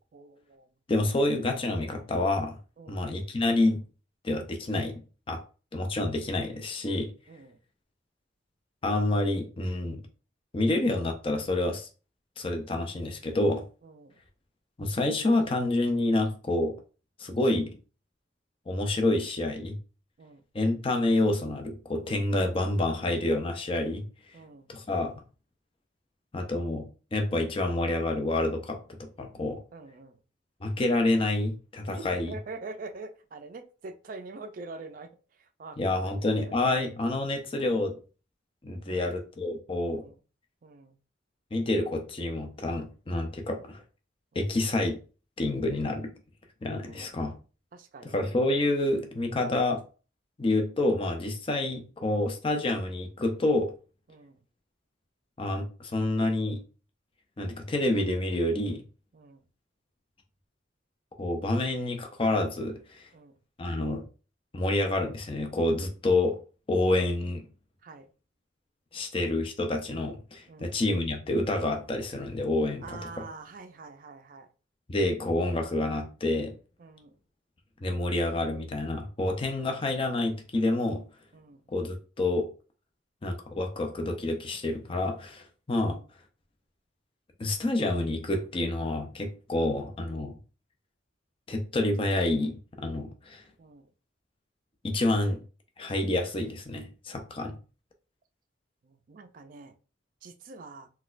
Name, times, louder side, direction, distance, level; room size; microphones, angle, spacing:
voice 1, 0.1-0.7 2.8-3.0 7.3-7.6 13.8-14.2 20.2-20.4 24.3-24.7 29.7-30.2 31.9-35.1 35.4-36.8 38.9-39.2 39.9-40.2 40.6-41.0 44.3-44.5 46.8-47.1 47.7-48.2 54.1-54.4 59.1-59.4 63.1-63.4 67.8-68.1 70.5-70.8 72.8-74.5 76.8-77.2 81.3-81.6 85.8-86.0 93.6-93.9 98.8-99.7 100.2-100.9, right 3 dB, 45° right, 0.4 m, -45 dB
voice 2, 0.9-2.6 2.9-3.9 4.2-5.4 5.7-7.1 8.8-10.0 10.5-11.9 12.4-13.6 14.8-16.7 17.2-17.8 18.7-19.8 20.5-24.1 24.7-25.1 26.3-29.6 30.6-32.3 35.8-38.0 38.6-40.0 41.5-43.8 44.4-45.0 45.4-46.1 46.6-47.3 48.0-49.8 50.4-53.7 55.4-56.6 57.4-58.8 61.2-63.1 63.6-64.0 64.5-66.4 66.7-67.4 68.9-73.1 74.9-76.5 77.8-81.0 81.7-82.5 83.2-86.0 87.4-90.4 91.5-93.4 94.8-95.4 95.8-97.6, left 2 dB, 30° left, 0.5 m, -28 dB
4.0 x 2.2 x 2.4 m
head